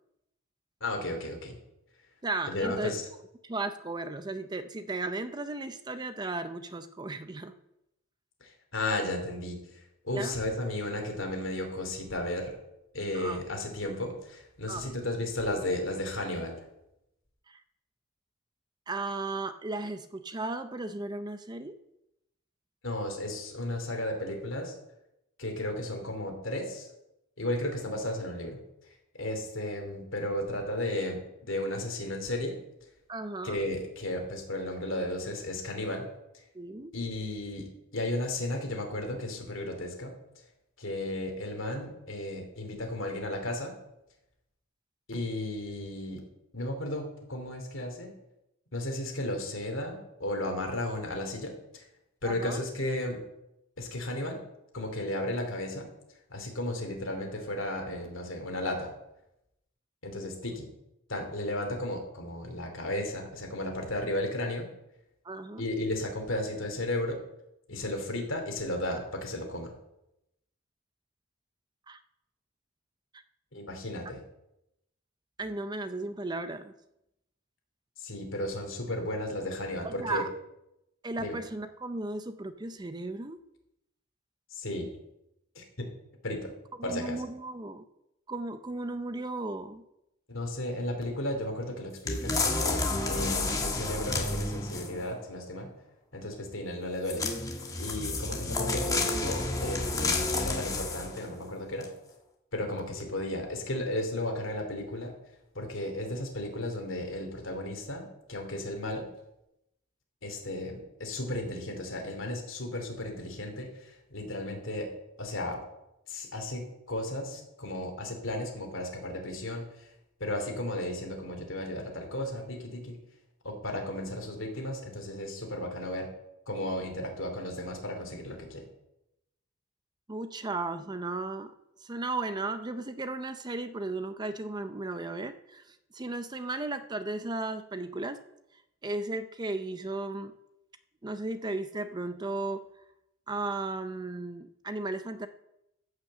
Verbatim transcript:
Ah, ok, ok, ok. Ya, Pero entonces pues, mucho asco verlo. O sea, si te, si te adentras en la historia, te va a dar mucho asco verla. ah, ya entendí. Uf, ¿Ya? ¿sabes a mí una que también me dio cosita ver Ah, eh, hace tiempo? No sé si ah. tú te has visto las de, las de Hannibal. Ah, las he escuchado, pero eso no era una serie. No, es es una saga de películas que creo que son como tres. Igual creo que están basadas en un libro. Este, pero trata de, de un asesino en serie Ajá. que, que pues por el nombre lo deduces es, es caníbal. Sí. Y, y hay una escena que yo me acuerdo que es súper grotesca, que el man eh, invita como a alguien a la casa y no me acuerdo cómo es que hace. No sé si es que lo seda o lo amarra a una- a la silla. Pero el caso Ajá. es que es que Hannibal como que le abre la cabeza, así como si literalmente fuera, eh, no sé, una lata. Entonces Tiki tan- le levanta como, como la cabeza, o sea, como la parte de arriba del cráneo, Ajá. y, y le saca un pedacito de cerebro y se lo frita y se lo da para que se lo coma. Imagínate. Ay, no me haces sin palabras. Sí, pero son súper buenas las de Hannibal O sea, porque, ¿eh, ¿la dime, persona comió de su propio cerebro? sí, frito, por ¿Cómo si no acaso. murió? ¿Cómo, cómo no murió? No sé, en la película yo me acuerdo que lo explican que el cerebro no tiene sensibilidad, si no estoy mal. Entonces, pues, tin, a él no le duele. Y como que supo que el tipo eh, no era tan importante, o no me acuerdo qué era, pero como que sí podía. Es que es lo bacano de la película, porque es de esas películas donde el protagonista, que aunque es el malo, este, es súper inteligente. O sea, el man es súper, súper inteligente. Literalmente, o sea, s- hace cosas, como hace planes como para escapar de prisión, pero así como de diciendo como yo te voy a ayudar a tal cosa, tiki tiki, o para convencer a sus víctimas. Entonces es súper bacano ver cómo interactúa con los demás para conseguir lo que quiere. Mucha, suena, suena buena. Yo pensé que era una serie y por eso nunca he dicho cómo me la voy a ver. Si no estoy mal, el actor de esas películas es el que hizo, no sé si te viste de pronto, am, Animales Fantásticos.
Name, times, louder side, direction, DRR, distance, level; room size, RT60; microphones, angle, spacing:
voice 1, 0.8-1.6 2.5-3.0 8.4-12.6 12.9-16.6 22.8-24.7 25.4-26.9 27.4-28.6 28.9-32.5 33.4-36.0 36.3-36.4 36.9-40.1 40.8-43.8 45.1-46.2 46.5-48.1 48.7-51.9 52.2-53.2 53.8-54.4 54.7-55.9 56.3-58.9 60.0-60.7 61.1-64.7 65.6-67.2 67.7-69.7 73.5-74.2 78.0-80.2 81.2-81.4 84.5-84.9 85.5-85.9 86.2-86.5 86.8-87.2 90.3-95.7 96.1-97.3 97.8-101.9 102.5-105.1 105.5-109.1 110.2-114.9 115.2-115.6 116.1-119.9 120.2-123.0 123.4-126.1 126.5-128.6, left 1 dB, 60° left, 3 dB, 2.9 m, -34 dB
voice 2, 2.2-2.9 3.4-7.5 10.1-10.4 13.1-13.4 14.7-15.0 17.5-17.6 18.9-21.7 33.1-33.7 36.5-36.9 52.2-52.6 65.2-65.7 71.9-72.0 75.4-76.7 79.8-80.3 81.0-83.4 86.8-87.8 88.3-89.8 130.1-131.5 131.8-138.2 138.8-140.3 141.0-142.6 143.3-145.3, right 2 dB, 20° right, 11 dB, 0.5 m, -35 dB
sound 1, 92.1-95.1 97.1-101.2 101.8-101.9, left 2 dB, 15° left, 1.4 m, -30 dB
14.0 x 5.9 x 7.7 m, 0.86 s
head